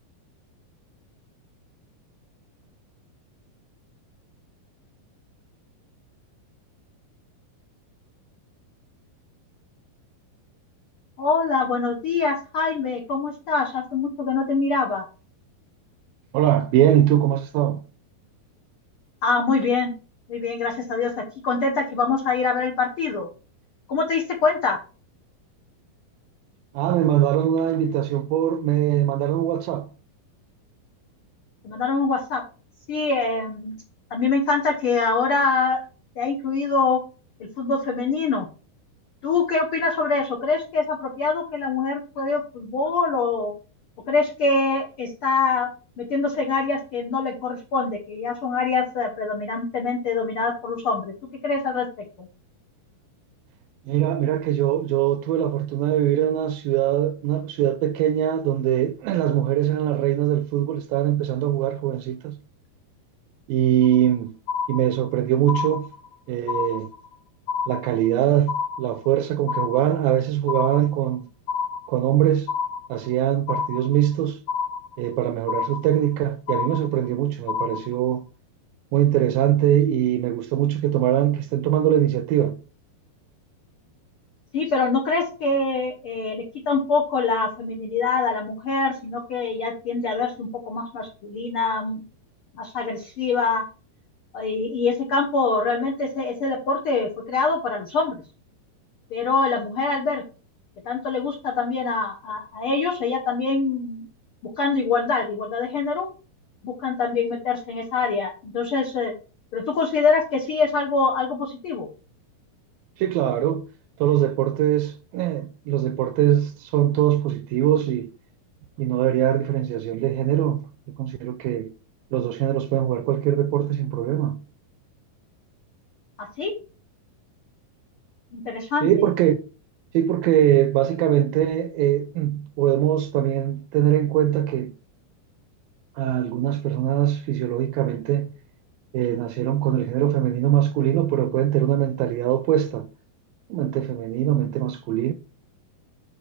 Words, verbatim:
Hola, buenos días, Jaime. ¿Cómo estás? Hace mucho que no te miraba. Hola, bien, ¿y tú cómo has estado? Ah, muy bien, muy bien, gracias a Dios. Aquí contenta que vamos a ir a ver el partido. ¿Cómo te diste cuenta? Ah, me mandaron una invitación por, me mandaron un WhatsApp. Te mandaron un WhatsApp. Sí, eh, a mí me encanta que ahora se ha incluido el fútbol femenino. ¿Tú qué opinas sobre eso? ¿Crees que es apropiado que la mujer juegue fútbol o, o crees que está metiéndose en áreas que no le corresponde, que ya son áreas eh, predominantemente dominadas por los hombres? ¿Tú qué crees al respecto? Mira, mira que yo, yo tuve la fortuna de vivir en una ciudad, una ciudad pequeña donde las mujeres eran las reinas del fútbol, estaban empezando a jugar jovencitas y, y me sorprendió mucho eh, la calidad, la fuerza con que jugaban. A veces jugaban con, con hombres, hacían partidos mixtos eh, para mejorar su técnica y a mí me sorprendió mucho, me pareció muy interesante y me gustó mucho que tomaran, que estén tomando la iniciativa. Sí, pero ¿no crees que eh, le quita un poco la feminilidad a la mujer, sino que ya tiende a verse un poco más masculina, más agresiva? Y, y ese campo, realmente ese, ese deporte fue creado para los hombres. Pero la mujer al ver que tanto le gusta también a, a- a ellos, ella también buscando igualdad, igualdad de género, buscan también meterse en esa área. Entonces, eh, pero tú consideras que sí es algo, algo positivo. Sí, claro, todos los deportes, eh, los deportes son todos positivos y, y no debería haber diferenciación de género. Yo considero que los dos géneros pueden jugar cualquier deporte sin problema. ¿Así? Sí, Interesante. porque, sí, porque básicamente eh, podemos también tener en cuenta que algunas personas fisiológicamente eh, nacieron con el género femenino masculino, pero pueden tener una mentalidad opuesta, mente femenino, mente masculina.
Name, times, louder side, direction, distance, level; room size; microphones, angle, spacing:
voice 1, 11.2-15.0 19.2-19.9 20.3-23.3 23.9-24.8 31.6-32.4 32.9-33.8 34.1-35.8 36.2-37.0 37.6-38.5 39.2-43.5 44.1-45.7 46.0-51.1 51.4-52.3 84.5-92.0 92.5-93.6 94.3-98.2 99.1-100.2 100.8-104.1 104.4-106.1 106.6-109.1 109.5-111.9 126.4-126.5 128.3-129.1, left 4 dB, 90° left, 1.2 m, -24 dB
voice 2, 16.3-17.8 26.7-29.9 53.9-62.4 63.5-64.3 64.7-65.9 66.3-66.9 67.7-71.3 71.9-72.5 72.9-74.4 75.0-78.2 78.9-82.6 113.0-113.7 114.0-118.1 118.8-121.7 122.1-124.4 128.8-129.4 129.9-134.7 136.0-138.3 138.9-142.9 143.5-145.1, right 11 dB, 80° right, 2.1 m, -22 dB
sound 1, 63.8-64.1 64.5-65.1 65.5-66.1 66.5-67.1 67.5-68.1 68.5-69.1 69.5-70.1 70.5-71.1 71.5-72.1 72.5-73.1 73.5-74.1 74.5-75.1 75.5-76.1 76.5-77.1 77.5-78.1, left 6 dB, 70° left, 1.6 m, -29 dB
9.3 x 3.4 x 5.7 m
omnidirectional pair, 4.4 m